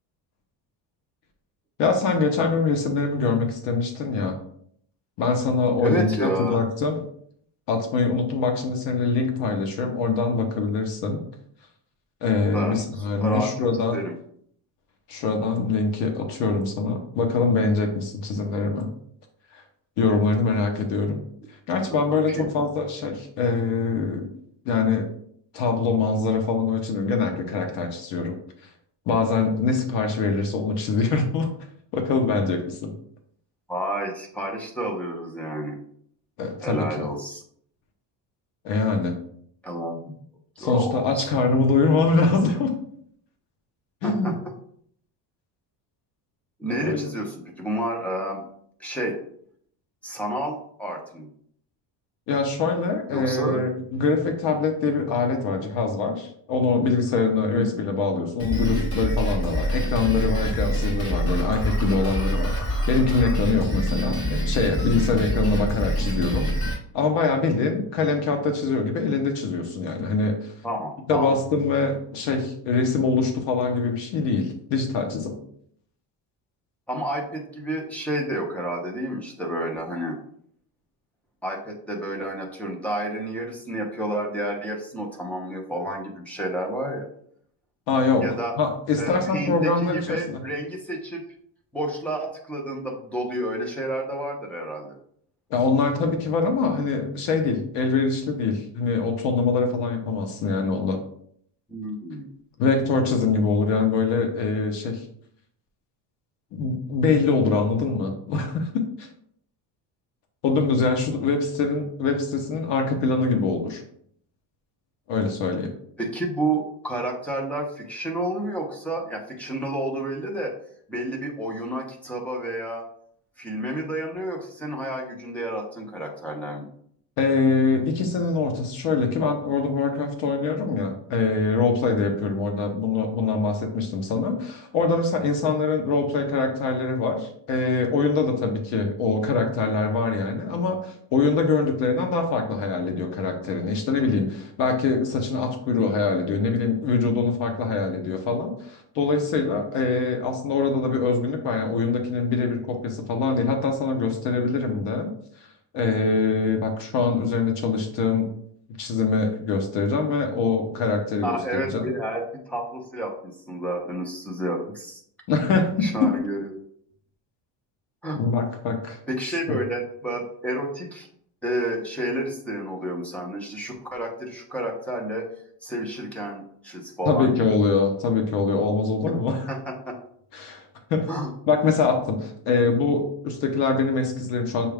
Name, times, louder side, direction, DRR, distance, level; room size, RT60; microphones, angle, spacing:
voice 1, 1.8-4.4 5.2-7.0 7.7-11.3 12.2-14.0 15.1-18.9 19.5-19.6 20.0-21.2 21.7-24.3 24.7-25.1 25.5-28.4 29.1-31.5 31.9-32.9 36.4-37.1 38.6-39.2 40.6-42.7 44.0-44.4 46.8-47.1 52.3-70.5 71.1-75.3 87.9-90.4 95.5-101.0 102.6-105.0 106.5-108.7 109.0-109.1 110.4-113.8 115.1-115.7 127.2-155.1 155.7-158.3 158.8-161.9 165.3-166.1 168.2-169.6 177.1-179.5 180.3-180.6 180.9-181.1 181.5-184.7, left 4 dB, 70° left, 4 dB, 0.9 m, -24 dB
voice 2, 5.8-6.6 12.5-13.5 13.9-14.1 21.1-21.2 22.1-22.5 33.7-35.8 36.6-37.4 39.6-40.2 40.6-41.3 44.0-44.3 46.6-48.5 48.8-49.2 50.0-51.3 53.1-53.6 57.5-57.8 70.6-71.4 76.9-80.2 81.4-87.1 88.2-88.5 89.0-91.2 91.7-94.9 101.7-102.3 116.0-120.5 120.9-122.8 123.4-126.7 161.2-165.0 165.8-166.6 168.0-168.2 169.1-171.1 171.4-175.3 175.6-177.6 179.5-179.9 181.1-181.3, right 1 dB, 5° left, 0 dB, 0.5 m, -30 dB
Drum kit, 58.4-66.7, equal, 35° left, 2.0 m, -25 dB
6.7 x 2.4 x 3.4 m, 0.64 s
cardioid pair, 170°, 44 cm